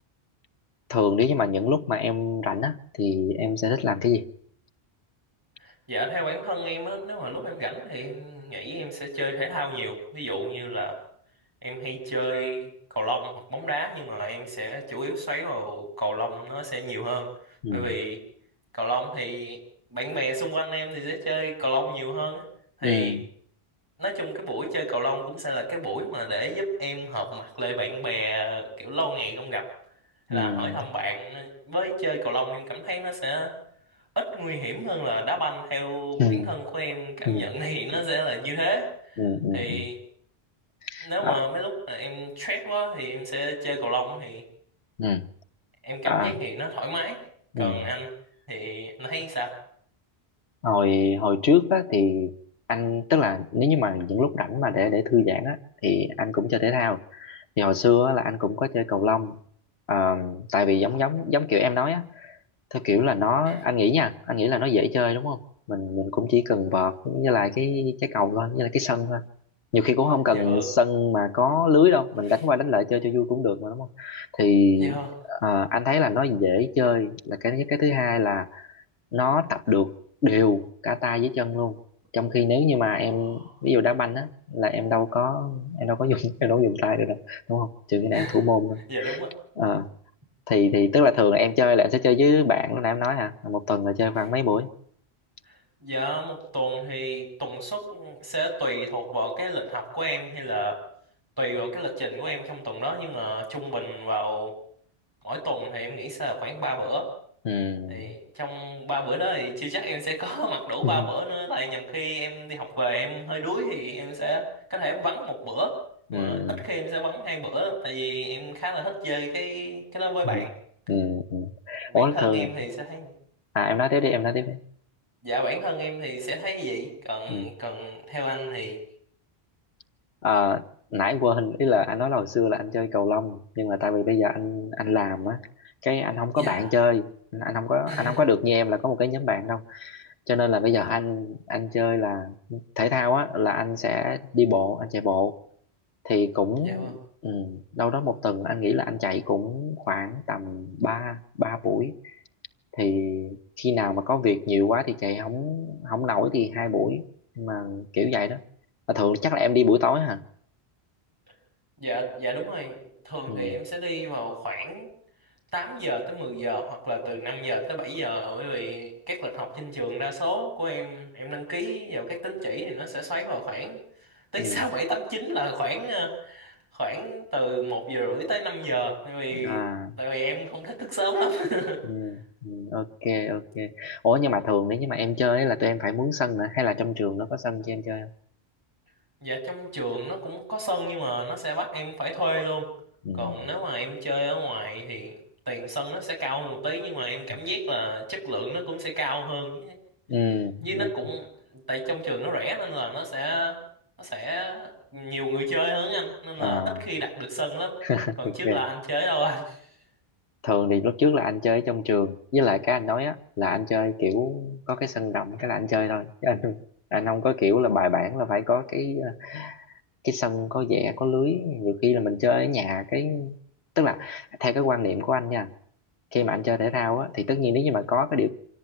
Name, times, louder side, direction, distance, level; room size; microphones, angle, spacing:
voice 1, 0.9-4.2 17.6-17.9 22.8-23.2 30.3-30.8 36.2-36.5 37.3-37.5 37.9-38.0 39.2-39.8 40.8-41.4 45.0-45.3 46.0-46.3 47.5-47.8 50.6-52.3 52.7-59.4 59.9-62.4 62.7-65.4 65.7-69.3 69.7-75.0 75.3-78.7 79.1-79.9 80.2-81.8 82.1-89.2 89.6-89.9 90.5-94.7 107.4-108.1 110.8-111.1 116.1-116.6 120.3-120.4 120.9-122.5 123.5-124.6 127.3-127.5 130.2-130.6 130.9-135.4 135.8-145.3 146.0-152.2 152.7-157.0 157.4-158.4 158.9-160.2 163.3-163.6 174.4-174.6 179.4-180.0 181.9-188.1 193.0-193.4 200.1-200.9 206.4-206.8 207.8-208.6 210.4-216.6 216.9-219.6 220.0-223.4 223.8-225.5 226.1-228.3, left 6 dB, 80° left, 1.4 m, -24 dB
voice 2, 5.6-11.0 11.6-18.2 18.7-19.6 19.9-22.4 22.8-23.2 24.0-29.7 30.3-33.5 34.2-39.2 39.5-40.0 41.0-44.4 45.8-47.2 47.6-48.1 48.5-49.6 60.9-61.0 63.5-63.6 70.3-70.7 74.8-75.1 83.1-83.4 88.1-88.4 88.9-89.3 95.8-100.8 101.4-104.5 105.2-107.1 107.9-115.8 116.1-120.5 121.9-123.1 125.2-128.8 136.4-136.7 137.9-138.2 146.6-146.9 161.8-162.8 163.0-164.9 165.5-173.8 174.1-179.6 180.0-181.8 189.2-192.7 193.1-195.2 195.5-199.8 200.6-203.6 204.0-207.8 208.2-209.7, right 1 dB, 20° right, 7.7 m, -30 dB
26.0 x 17.0 x 9.1 m
omnidirectional pair, 1.1 m